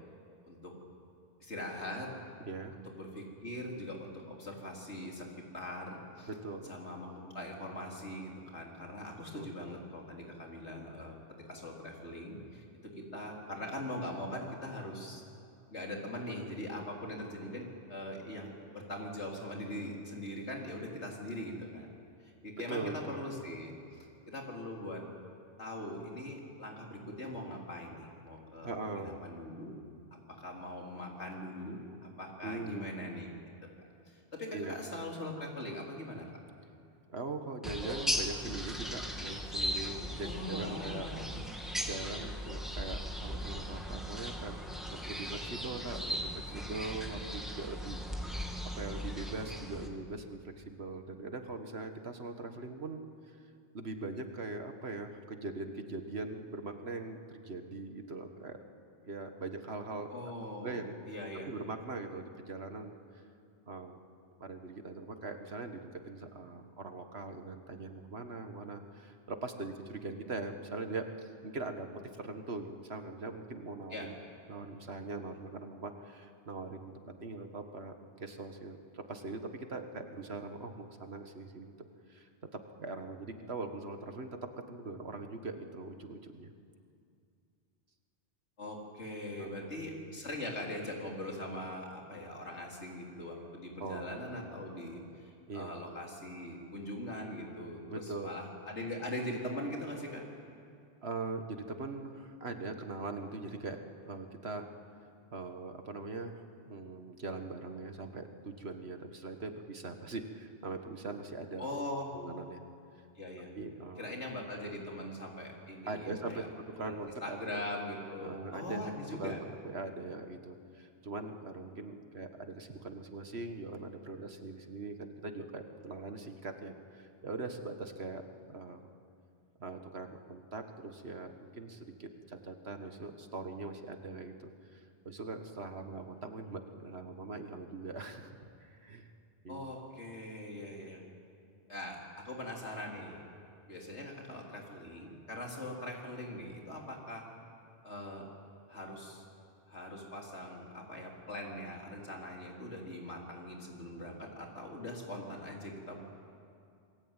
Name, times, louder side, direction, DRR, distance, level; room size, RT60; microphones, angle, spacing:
voice 1, 1.4-2.1 2.7-5.3 5.5-6.3 6.7-11.1 11.5-15.2 15.7-21.9 22.2-25.0 25.6-29.8 30.3-33.3 34.1-36.3 40.2-41.3 60.1-61.5 73.9-74.1 88.6-100.2 111.6-112.1 113.2-113.5 114.0-116.5 116.8-116.9 117.2-119.4 139.5-141.0 141.7-143.2 143.7-147.2 147.8-148.3 148.7-149.3 149.7-156.0, left 1 dB, 75° left, -1 dB, 4.0 m, -41 dB
voice 2, 2.4-2.8 6.3-6.8 9.3-9.5 22.7-23.2 28.6-29.2 32.4-32.9 34.5-35.0 37.1-41.1 41.8-44.6 44.9-48.4 48.8-53.0 53.3-53.4 53.7-58.6 59.0-60.3 60.6-60.9 61.5-63.2 63.7-64.0 64.4-74.1 74.5-81.7 82.1-82.3 82.8-84.4 84.7-86.5 89.4-89.5 93.8-94.2 95.5-95.8 97.9-98.3 98.8-98.9 101.0-104.6 105.3-106.4 106.7-111.8 112.1-112.6 113.6-114.1 115.9-117.6 118.2-118.8 119.2-119.4 119.6-128.2 128.5-128.8 129.6-138.3 138.6-139.1 139.4-139.6, right 3 dB, 65° right, 6 dB, 1.9 m, -41 dB
sound 1, 37.6-49.9, equal, ahead, 2.3 m, -38 dB
28.0 x 21.0 x 9.1 m, 2.4 s
omnidirectional pair, 1.2 m